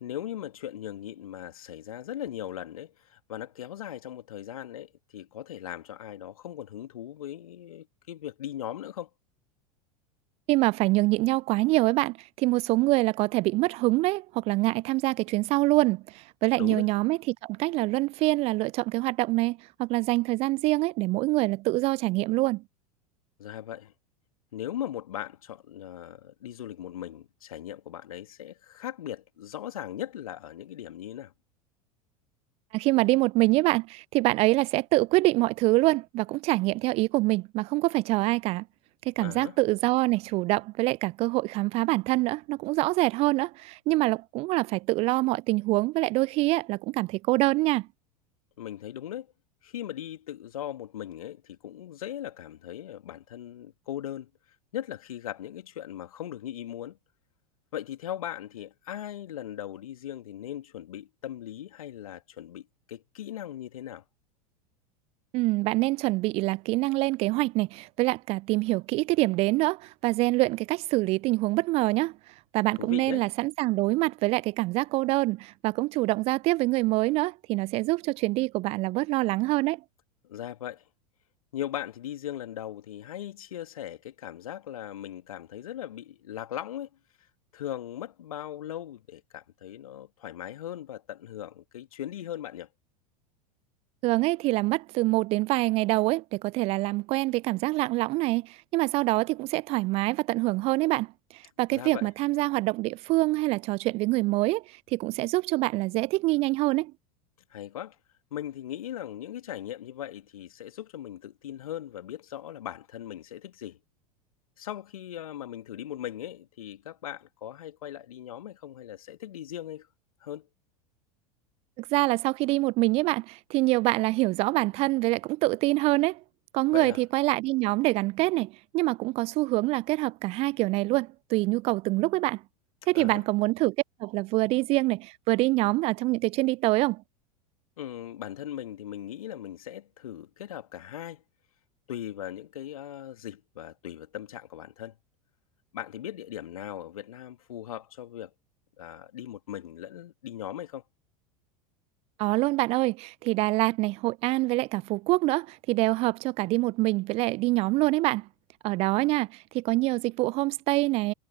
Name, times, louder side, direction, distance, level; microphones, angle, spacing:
voice 1, 0.0-9.1 16.6-16.9 23.4-23.9 24.5-31.3 39.2-39.6 48.6-49.3 49.6-54.3 54.7-57.0 57.7-64.0 72.8-73.3 80.3-80.8 81.5-86.9 87.5-92.7 101.7-102.1 107.5-108.0 108.3-113.8 114.6-119.9 120.2-120.5 126.7-127.0 132.9-133.2 137.8-141.2 141.9-145.0 145.7-148.3 148.8-150.8, left 11 dB, 65° left, 2.7 m, -39 dB
voice 2, 10.5-22.6 32.7-38.6 39.1-47.9 65.3-72.1 72.5-79.8 94.0-101.1 101.6-104.6 104.9-106.9 121.9-126.2 126.5-132.4 132.9-133.8 134.0-137.0 152.2-158.3 158.6-161.1, right 21 dB, 30° right, 0.4 m, -25 dB
figure-of-eight pair, 80°, 20 cm